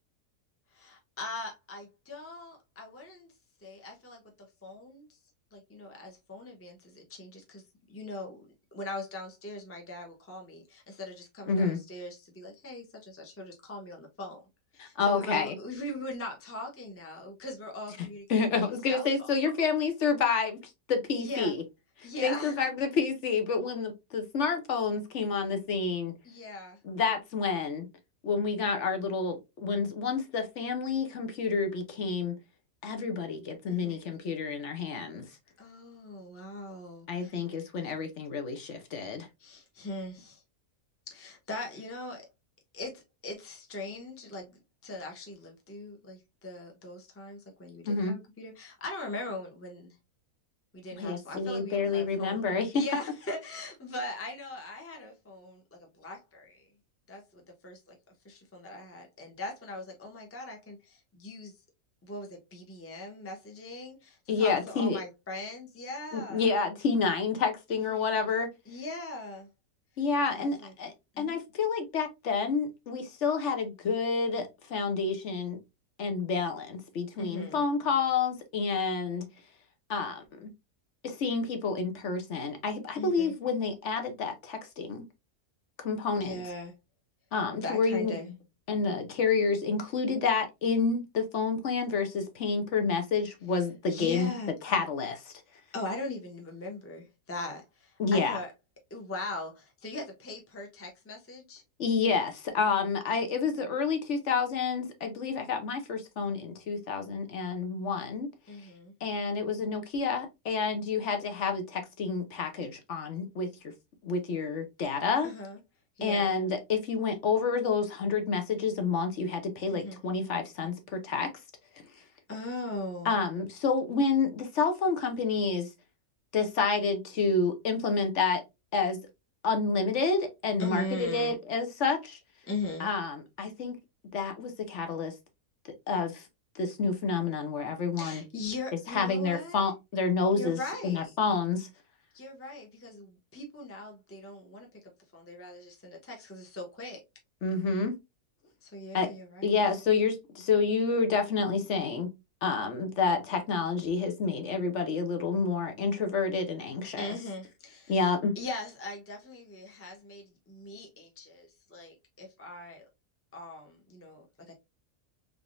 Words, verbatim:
Uh, I don't I wouldn't say I feel like with the phones, like, you know, as phone advances, it changes 'cause, you know, when I was downstairs, my dad would call me instead of just coming Mhm. downstairs to be like, "Hey, such and such," he'll just call me on the phone. So it's like Okay. we we're not talking now 'cause we're all communicating I on the was gonna cell say, so your phone. family survived the Yeah. PC. They Yeah. survived the PC, but when the the smartphones came on the scene, Yeah. that's when when we got our little once once the family computer became everybody gets a mini Mhm. computer in their hands Oh, wow. I think is when everything really shifted. Hmm. That you know, it's it's strange, like, to actually live through, like, the those times, like, when you didn't have a Mhm. computer. I don't remember when when we didn't have Yes, ph I feel we like we always barely had remember. phones. Yeah, but I know I had a phone, like a BlackBerry. That's what the first, like, official phone that I had, and that's when I was like, "Oh my god, I can use" what was it, BBM messaging to talk Yeah, to all T my friends. M Yeah. yeah, T nine texting or whatever. Yeah. Yeah, and That's like a and I mhm. feel like back then, we still had a good foundation and balance between Mhm. phone calls and, um, seeing people in person. I I Mhm. believe when they added that texting component, Yeah. um, to That where you kinda and the carriers included that in the phone plan versus paying per message was the game Yeah. the catalyst. Oh, I don't even remember that. I Yeah. thought eh, wow. So you had to pay per text message? Yes, um, I it was the early two thousands. I believe I got my first phone in two thousand and one, Mhm. and it was a Nokia, and you had to have a texting package on with your f with your data, Uh-huh. Yeah. and if you went over those hundred messages a month, you had to pay, like, Mhm. twenty-five cents per text. Oh. Um, so when the cell phone companies decided to implement that as unlimited and marketed Mm. it as such, Mhm. um, I think that was the catalyst th of this new phenomenon where everyone You're is you having know their what? pho their You're noses in their right. phones. You're right, because w people now, they don't wanna pick up the phone, they'd rather just send a text 'cause it's so quick. Mhm. So yeah, I you're right. yeah, so you're s so you're definitely saying, um, that technology has made everybody a little more introverted and anxious. Mhm. Yep. Yes, I definitely agree, it has made me anxious, like, if I, um, you know, like a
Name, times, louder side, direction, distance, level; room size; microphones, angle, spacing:
voice 1, 0.7-3.3 3.6-4.2 4.6-5.2 5.5-7.6 7.9-14.4 14.7-18.4 18.9-19.1 21.1-21.5 22.0-22.5 26.2-26.8 33.7-34.0 35.6-37.3 39.4-40.4 41.1-42.3 42.7-44.6 44.8-49.9 50.7-52.4 52.7-56.7 57.1-58.0 58.2-61.5 62.0-66.5 67.7-68.1 68.7-69.5 70.3-70.7 71.1-71.4 77.2-77.6 82.9-83.3 86.1-86.7 87.6-88.3 93.5-93.6 93.9-94.5 95.7-98.5 98.9-101.6 108.5-108.9 115.2-115.6 116.0-116.3 119.7-120.0 122.0-123.1 130.6-131.3 132.5-132.9 138.0-139.7 140.3-141.1 142.1-144.7 145.1-147.0 148.6-149.6 157.0-158.1 158.4-162.9 163.3-164.5, left 2 dB, 10° left, 0.7 m, -40 dB
voice 2, 11.5-11.8 14.8-15.5 18.3-20.6 20.9-21.6 22.0-26.1 26.8-27.9 28.2-32.4 32.8-35.3 37.1-39.3 47.9-48.1 51.0-52.7 64.3-65.0 66.1-68.5 70.0-75.6 76.0-79.3 79.9-80.5 81.0-85.0 85.8-86.4 87.3-88.1 88.7-94.3 94.6-95.3 98.0-98.4 101.8-108.3 109.0-113.7 114.0-115.3 116.0-121.3 123.0-125.7 126.3-128.4 128.7-129.0 129.4-132.2 132.8-133.7 134.1-135.1 135.9-136.2 136.5-138.2 138.9-141.7 147.4-147.9 148.9-149.1 149.4-152.1 152.4-157.2 157.9-158.3, left 5 dB, 55° left, 1.0 m, -29 dB
3.7 x 3.3 x 2.5 m
omnidirectional pair, 1.6 m